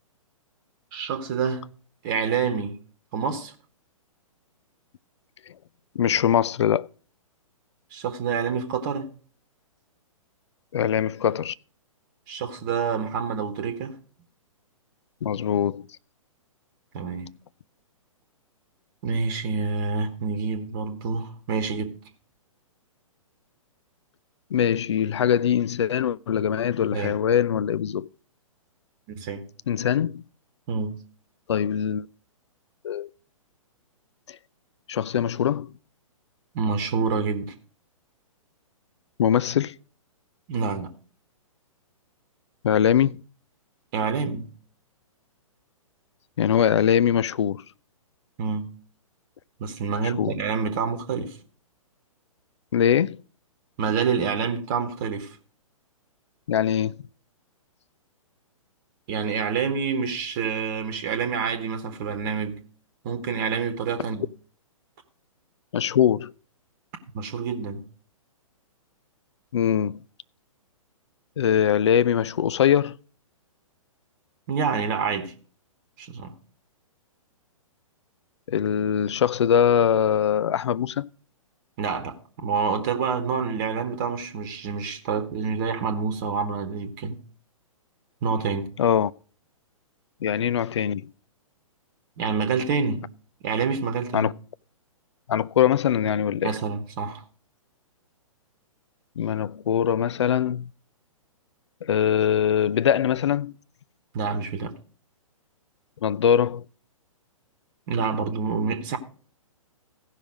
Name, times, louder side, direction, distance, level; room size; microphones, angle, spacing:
voice 1, 0.9-1.6 2.0-2.8 3.1-3.5 7.9-9.1 12.3-14.0 16.9-17.3 19.0-21.9 26.9-27.1 29.1-29.5 30.7-31.0 36.5-37.5 40.5-40.9 43.9-44.5 48.4-48.7 49.6-51.4 53.8-55.4 59.1-62.6 63.0-64.3 67.1-67.8 74.5-75.3 76.0-76.3 81.8-82.2 82.4-87.2 88.2-88.7 92.2-93.0 93.4-94.3 96.4-97.2 104.1-104.7 107.9-109.0, right 5 dB, 35° right, 1.1 m, -27 dB
voice 2, 6.0-6.9 10.7-11.5 15.2-15.9 24.5-28.1 29.7-30.2 31.5-32.1 32.8-33.1 34.3-34.4 34.9-35.7 39.2-39.8 42.6-43.2 46.4-47.6 50.0-50.3 52.7-53.2 56.5-57.0 65.7-66.3 69.5-70.0 71.4-73.0 78.5-81.1 88.8-89.1 90.2-91.1 94.1-94.3 95.3-96.6 99.2-100.7 101.8-103.5 106.0-106.6, left 9 dB, 55° left, 0.4 m, -22 dB
15.5 x 5.7 x 5.0 m
figure-of-eight pair, 120°, 18 cm